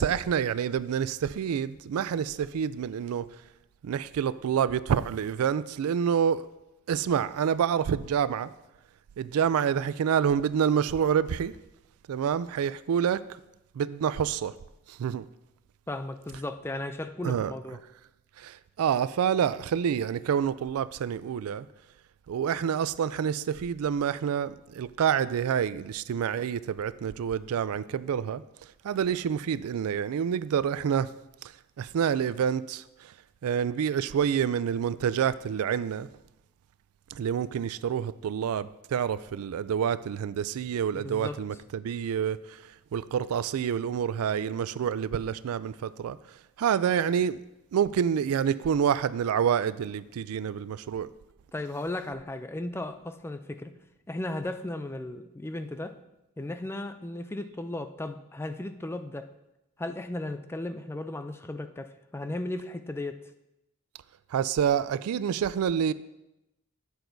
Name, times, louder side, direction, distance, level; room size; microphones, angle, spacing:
voice 1, 0.0-3.3 3.8-6.5 6.9-8.5 9.2-11.5 12.1-13.2 13.8-14.5 14.9-15.3 17.2-17.5 18.4-21.7 22.3-28.4 28.8-31.1 31.4-33.1 33.4-36.1 37.1-42.6 42.9-46.2 46.6-47.4 47.7-51.1 64.3-65.9, right 8 dB, 80° right, 0.3 m, -27 dB
voice 2, 15.9-17.8 41.0-41.4 51.5-53.7 54.1-55.9 56.4-59.3 59.8-63.2, left 1 dB, 10° left, 0.3 m, -35 dB
11.5 x 8.1 x 2.6 m
head